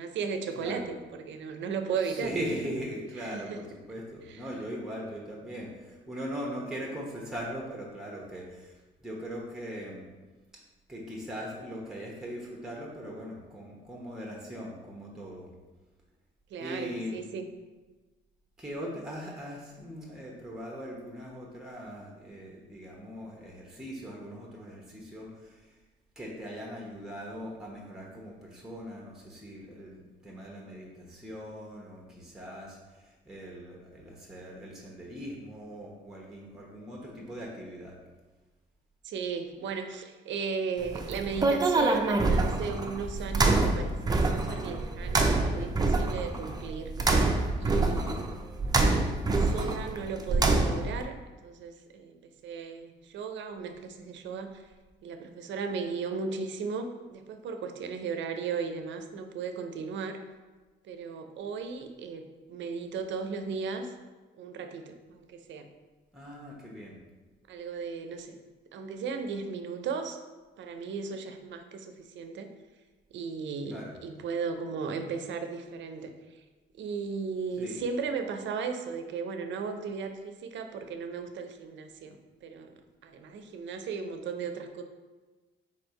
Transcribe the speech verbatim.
Así es de chocolate, porque no, no lo puedo evitar. Sí, claro, por supuesto. No, yo igual, yo también. Uno no, no quiere confesarlo, pero claro que yo creo que, que quizás lo que hay es que disfrutarlo, pero bueno, con, con moderación, como todo. Claro, sí, Y sí. ¿qué ot- has, has, mm, eh, probado algunas otras, eh, digamos, ejercicios, algunos otros ejercicios que te hayan ayudado a mejorar como persona? No sé si el tema de la meditación o quizás el, el hacer el senderismo o algún, algún otro tipo de actividad. Sí, bueno, eh, la Por todas las meditación manos. hace unos años me parecía súper lejano, muy imposible de cumplir y sola no lo podía lograr, entonces eh, empecé yoga, unas clases de yoga y la profesora me guió muchísimo. Después por cuestiones de horario y demás no pude continuar, pero hoy eh, medito todos los días un ratito, aunque sea. Ah, qué bien. Algo de, no sé, aunque sean diez minutos, para mí eso ya es más que suficiente y, Claro. y puedo como empezar diferente. Y siempre Sí. me pasaba eso, de que, bueno, no hago actividad física porque no me gusta el gimnasio, pero además de gimnasio hay un montón de otras cosas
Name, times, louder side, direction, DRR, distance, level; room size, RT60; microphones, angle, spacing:
voice 1, 0.0-2.3 3.2-3.6 4.2-4.4 16.5-17.4 39.0-46.9 47.6-48.4 49.4-51.1 51.4-54.6 55.0-60.2 60.8-62.2 62.5-63.9 64.4-65.7 67.5-68.4 68.7-70.2 70.6-72.5 73.1-76.1 76.8-84.8, right 5 dB, 70° right, 7 dB, 0.5 m, -36 dB
voice 2, 2.0-8.7 9.0-10.0 10.9-15.5 16.6-17.2 18.6-25.8 26.2-38.0 66.1-67.0 73.7-73.9 77.6-77.8, equal, 5° right, -2 dB, 0.9 m, -40 dB
sound 1, 40.8-51.0, right 3 dB, 20° right, 0.4 m, -26 dB
4.1 x 2.6 x 4.6 m, 1.3 s
cardioid pair, 90°, 20 cm